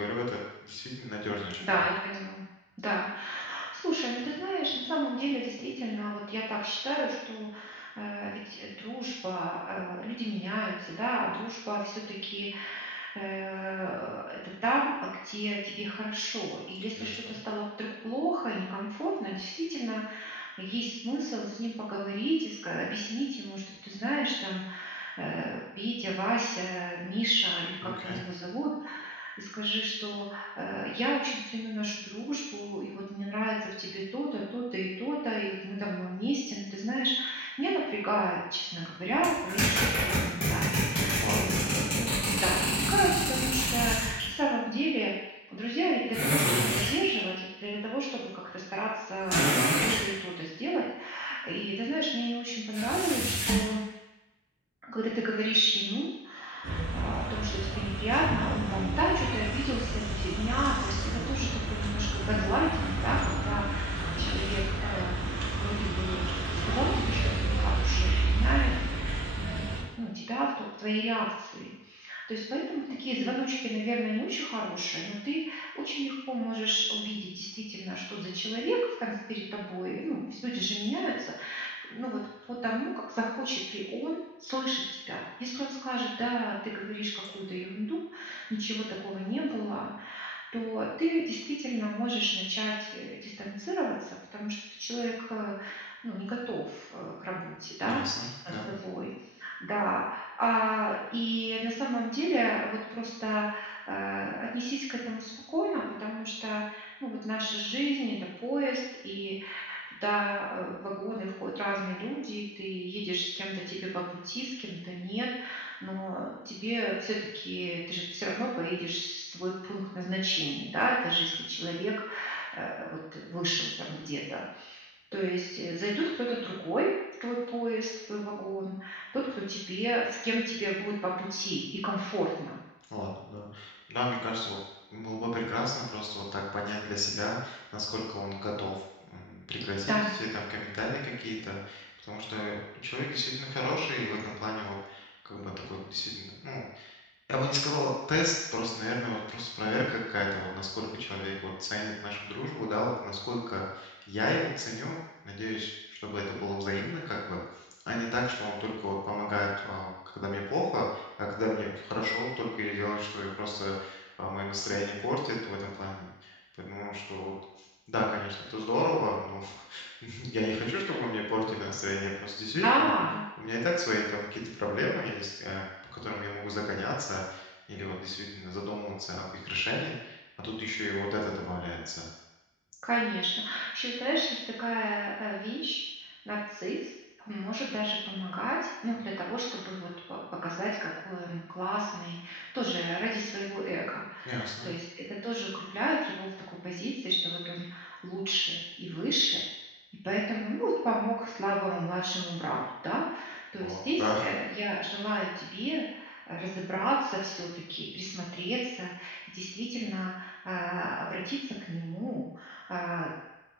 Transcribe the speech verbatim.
говорю, это действительно надежнейший Да, я вариант. поняла. Да. Слушай, ну ты знаешь, на самом деле действительно, вот я так считаю, что э, ведь дружба, э, люди меняются, да, а дружба все-таки это там, где тебе хорошо. И если что-то Ясно. стало вдруг плохо, некомфортно, действительно есть смысл с ним поговорить и ска- объяснить ему, что ты знаешь, там э, Петя, Вася, Миша или как там Окей. его зовут, и скажи, что э, я очень ценю нашу дружбу, и вот мне нравится в тебе то-то, то-то и то-то, и вот мы давно вместе, но ты знаешь, меня напрягает, честно говоря, твои чувства комментарии. Э, да, напрягает, потому что на самом деле друзья ведь для того, чтобы поддерживать, для того, чтобы как-то стараться то-то и то-то сделать. И ты знаешь, мне не очень понравилось, что когда ты говоришь ему, а, о том, что тебе неприятно, он там, да, что-то обиделся, эти дня, то есть это тоже такой немножко газлайтинг, да, когда человек э, вроде бы сказал тебе что-то не так уж и обвиняет м, ну, тебя в, то- в твоей реакции. То есть поэтому такие звоночки, наверное, не очень хорошие, но ты очень легко можешь увидеть действительно, что за человек в кон- перед тобой, ну, ведь люди же меняются, ну вот по тому, как захочет ли он слышать тебя. Если он скажет, да, ты говоришь какую-то ерунду, ничего такого не было, то ты действительно можешь начать э, дистанцироваться, потому что ты человек э, ну, не готов э, к работе, да, Ясно, над да. собой. Да. А, и на самом деле вот просто э, отнесись к этому спокойно, потому что ну, вот наша жизнь это поезд, и туда э, в вагоны входят разные люди, ты едешь с кем-то тебе по пути, с кем-то нет, но тебе все-таки, ты же все равно поедешь в свой пункт назначения, да, даже если человек э, вот вышел там где-то. То есть э, зайдет кто-то другой в твой поезд, в твой вагон, тот, кто тебе, с кем тебе будет по пути и комфортно. Ладно, да. Да, мне кажется, вот было бы прекрасно просто вот так понять для себя, насколько он готов м, прекратить Да, все там комментарии какие-то, потому что человек действительно хороший, и в этом плане вот как бы такой действительно, ну, я бы не сказал тест, просто, наверное, вот просто проверка какая-то, вот насколько человек вот ценит нашу дружбу, да, вот насколько я его ценю. Надеюсь, чтобы это было взаимно, как бы, а не так, что он только вот помогает, а, когда мне плохо, а когда мне хорошо, только и делает, что и просто а, мое настроение портит в этом плане. Поэтому что вот, да, конечно, это здорово, но я не хочу, чтобы вы мне портили настроение. Просто действительно, да, у меня и так свои там какие-то проблемы есть, э, по которым я могу загоняться или вот действительно задумываться об их решении, а тут еще и вот это добавляется. конечно. Вообще, знаешь, есть такая э, вещь, нарцисс, он может даже помогать, ну, для того, чтобы вот по- показать, какой он классный, тоже ради своего эго. То Ясно. есть это тоже укрепляет его в такой позиции, что вот он лучше и выше, и поэтому, ну, вот помог слабому младшему брату, да. То есть О, здесь да. э, я желаю тебе э, разобраться все-таки, присмотреться и действительно а, обратиться к нему, а,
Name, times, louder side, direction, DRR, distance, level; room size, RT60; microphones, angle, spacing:
voice 1, 0.0-1.6 17.0-17.1 27.8-28.2 41.2-41.6 64.1-64.4 97.8-98.7 132.9-134.6 134.9-139.9 140.2-147.0 147.3-155.0 155.2-166.4 166.6-172.9 173.4-175.6 175.9-180.2 180.4-182.1 194.3-194.7 203.6-204.2, left 2 dB, 75° left, -1 dB, 0.5 m, -34 dB
voice 2, 1.6-2.4 2.8-45.1 45.5-46.4 46.7-48.2 48.5-53.8 54.8-69.6 70.0-98.0 98.7-124.8 125.1-126.9 127.2-132.6 139.9-140.1 170.8-171.1 172.6-173.2 182.8-186.9 187.2-196.3 196.6-199.4 200.0-213.1, right 1 dB, 15° right, -6 dB, 0.5 m, -33 dB
sound 1, 39.2-44.3 46.1-47.0 49.3-50.0 52.7-53.7, equal, 30° left, 0.8 m, -27 dB
sound 2, 56.6-69.8, right 2 dB, 80° right, 0.4 m, -30 dB
2.3 x 2.1 x 3.1 m, 0.95 s
head